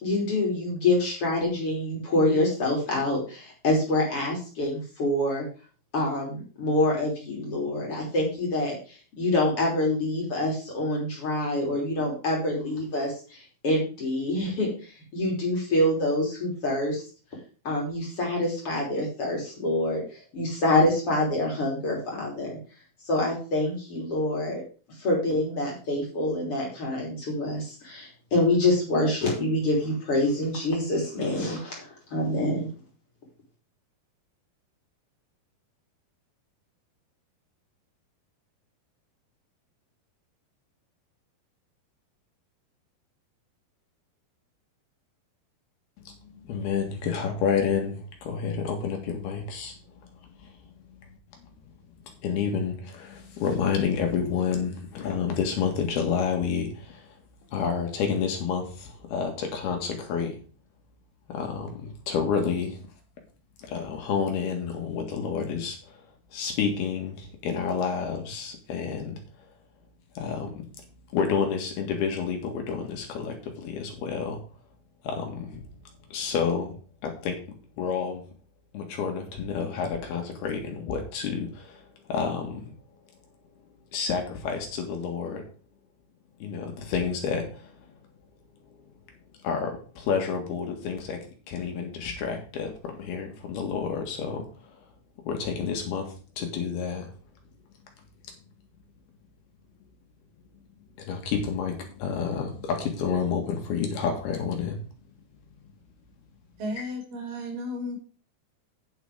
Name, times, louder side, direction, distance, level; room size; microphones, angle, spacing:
voice 1, 0.0-5.5 5.9-17.0 17.6-22.6 23.0-24.6 25.0-32.7, left 1 dB, 35° left, 3.9 m, -26 dB
voice 2, 46.0-51.2 52.0-57.1 57.5-60.4 61.3-62.9 63.6-66.0 66.3-69.2 70.2-70.6 71.1-74.4 75.0-75.6 76.1-76.8 77.0-77.4 77.8-78.2 78.7-82.7 83.9-85.4 86.4-87.8 89.4-91.2 91.5-94.8 95.3-97.1 101.0-104.8, left 6 dB, 75° left, 3.8 m, -29 dB
voice 3, 106.6-108.0, left 1 dB, 60° right, 4.6 m, -33 dB
9.4 x 6.6 x 5.0 m
omnidirectional pair, 4.6 m